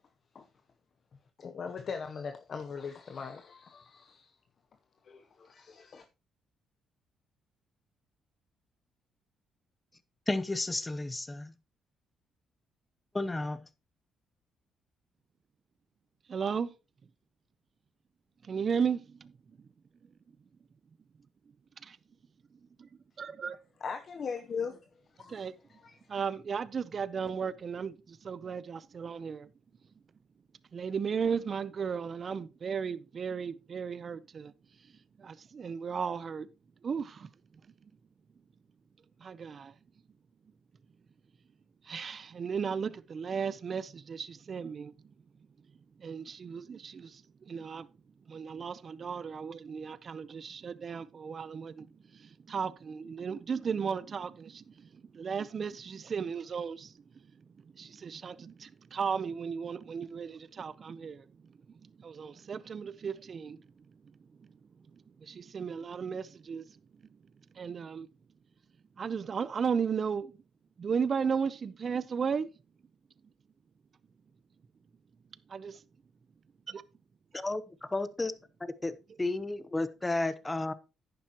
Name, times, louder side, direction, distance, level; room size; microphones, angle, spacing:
voice 1, 1.4-4.3 5.0-6.1 23.8-24.8 25.7-26.4, left 6 dB, 50° left, 0.9 m, -40 dB
voice 2, 10.3-11.6 13.1-13.6 77.3-80.7, left 2 dB, 15° left, 0.9 m, -33 dB
voice 3, 16.3-16.7 18.5-19.0 21.8-22.0 22.8-22.9 23.2-23.6 25.3-25.5 26.1-29.5 30.7-34.5 35.2-36.5 36.8-37.3 39.2-39.7 41.9-44.9 46.0-47.2 47.5-47.9 48.3-51.9 52.5-54.9 55.1-56.9 57.8-61.2 62.0-63.6 65.2-66.6 67.6-68.1 69.0-70.3 70.8-72.5 75.5-75.8 76.7-76.8, right 6 dB, 45° right, 0.7 m, -35 dB
11.0 x 9.5 x 3.0 m
cardioid pair, 90°, 0 cm